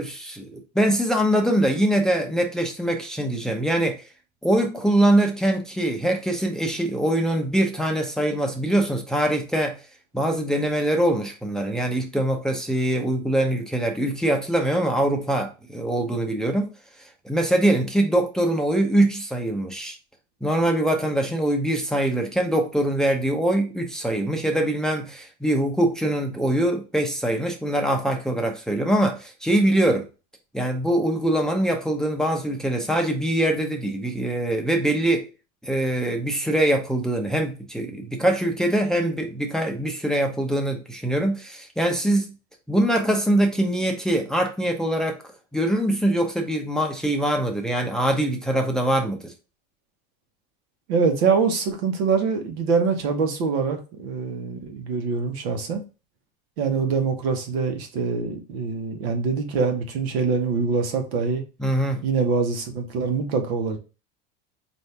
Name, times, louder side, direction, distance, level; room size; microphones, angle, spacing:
voice 1, 0.0-4.0 4.4-9.8 10.1-16.7 17.2-20.0 20.4-30.1 30.5-35.3 35.6-42.3 42.7-45.2 45.5-49.3 61.6-62.0, right 1 dB, ahead, 0.6 m, -23 dB
voice 2, 50.9-55.8 56.6-61.4 62.0-63.8, right 5 dB, 85° right, 1.2 m, -24 dB
4.4 x 2.7 x 3.4 m
supercardioid pair, 135°, 30 cm